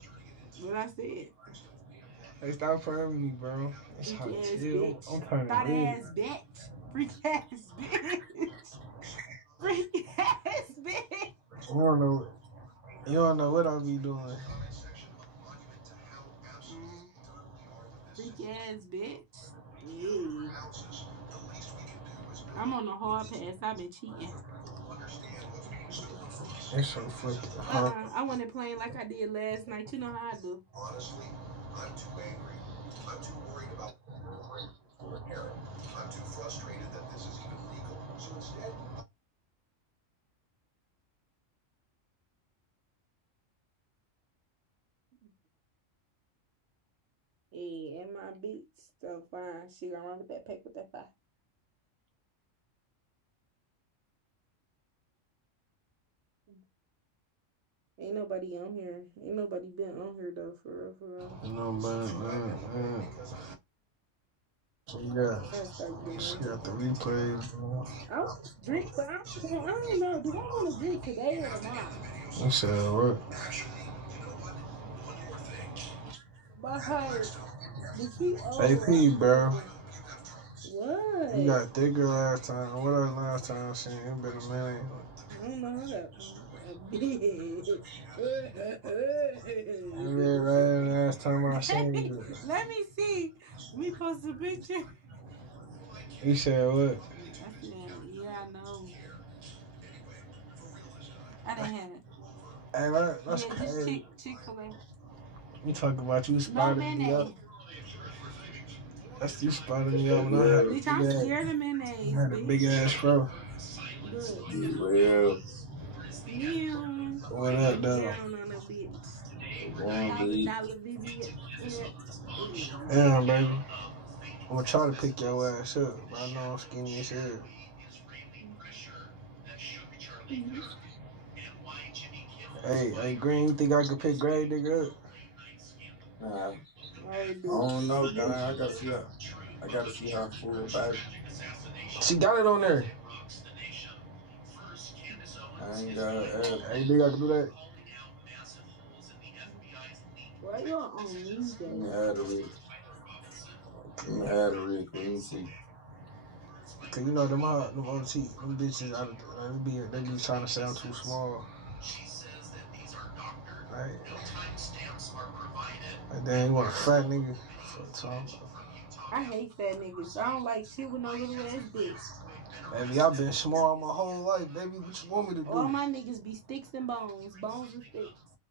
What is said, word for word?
What I said. Hey, stop playing with me, bro. It's hot too. I'm trying to ass bitch. Freak ass bitch. Freak ass bitch. You don't know. You don't know what I'll be doing. Freak ass bitch. Yeah. I'm on the hard pass. I've been cheating. That's so fucking hard. Uh, I want to play like I did last night. You know how I do. Honestly, I'm too angry. I'm too worried about repairing. I'm too frustrated that this is even legal. So instead. Hey, and my beats so fine. She gonna run with that pack with that fire. Ain't nobody on here. Ain't nobody been on here though, for real, for real. No, but man, man. Yeah, she got the replays. I don't drink, but I don't, I don't know. Do I want to drink today or not? You said what? My heart. A P, bro. What? You got thicker last time. What else last time? She ain't been a minute. I don't know that. Yeah, right. Last time I seen you. Let me see. We post a picture. You said what? I said, yeah, I know. I didn't have it. Hey, that, that's yeah, crazy. Chick, Chick-fil-A. You talk about you spotted no me up. That's you spotted me up when I had a big ass, mayonnaise, I had a big ass fro. Good. Yeah. What up, though? Damn, baby. I'm gonna try to pick your ass up, but I know I'm skinny as hell. Mm-hmm. Hey, hey, Green, you think I could pick Grave Digger up? Nah, I don't know, guy. I gotta see her. I gotta see her full back. She got it on there. I ain't got it. Hey, you think I can do that? Why you on music? Let me add a read. Let me add a read. Let me see. Cause you know them all, them O T, them bitches, I, they be they be trying to sound too small. Right. Like, damn, you want a fat nigga? I hate fat niggas. I don't like shit with no little ass bitch. Baby, I've been small my whole life, baby. What you want me to do? All my niggas be sticks and bones. Bones and sticks.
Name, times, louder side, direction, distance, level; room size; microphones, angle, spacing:
voice 1, 0.6-1.6 4.1-5.2 5.5-6.7 6.9-8.8 9.0-9.3 9.6-11.3 15.4-15.6 16.6-17.1 18.2-19.5 19.8-20.6 22.3-24.4 25.9-26.5 27.7-30.6 45.2-45.3 47.5-48.6 49.0-51.1 56.5-56.6 58.0-61.4 65.5-66.6 68.1-72.0 74.5-75.0 75.3-75.5 76.6-77.3 77.8-79.7 80.6-81.6 85.3-90.9 91.5-94.9 97.2-99.0 101.4-102.0 103.3-104.8 106.5-107.4 110.7-112.6 114.0-114.5 115.3-115.4 116.3-117.2 117.6-119.2 120.1-121.3 121.6-121.9 122.4-123.1 128.4-128.6 130.3-130.7 137.0-137.6 138.0-138.6 145.1-145.2 149.4-149.7 150.4-151.9 169.1-172.0 175.5-178.1, right 6 dB, 70° right, 0.9 m, -36 dB
voice 2, 2.4-3.7 4.2-4.3 4.6-5.9 11.7-12.2 13.1-14.3 26.7-27.4 27.6-27.9 31.8-31.9 32.2-32.3 33.8-33.9 35.4-35.5 36.4-36.6 61.4-63.0 64.9-65.4 66.2-67.8 68.2-68.3 71.4-71.8 72.4-73.6 75.8-75.9 76.8-77.2 78.6-79.6 81.3-84.8 90.0-92.2 96.2-97.0 102.7-104.0 105.8-107.2 109.2-110.6 110.9-111.3 112.1-113.3 113.8-113.9 115.0-115.1 116.4-116.5 117.3-118.1 119.4-119.6 119.9-120.1 122.3-123.9 124.5-124.9 125.2-127.4 129.6-129.8 132.6-134.9 140.7-141.0 141.4-141.5 141.9-142.9 143.6-143.8 146.4-147.5 157.0-159.1 159.4-161.4 161.8-162.0 163.7-163.9 164.3-164.9 165.2-165.3 165.6-167.3 167.9-168.2 172.7-174.8 175.1-175.7, right 5 dB, 85° right, 1.0 m, -29 dB
voice 3, 109.9-110.7 112.8-113.0 114.5-115.4 119.6-120.5 136.2-136.6 137.5-139.1 139.6-141.0 145.6-146.6 151.6-152.5 153.3-153.4 154.0-155.5, equal, 20° left, 0.9 m, -30 dB
2.4 x 2.1 x 2.5 m
omnidirectional pair, 1.3 m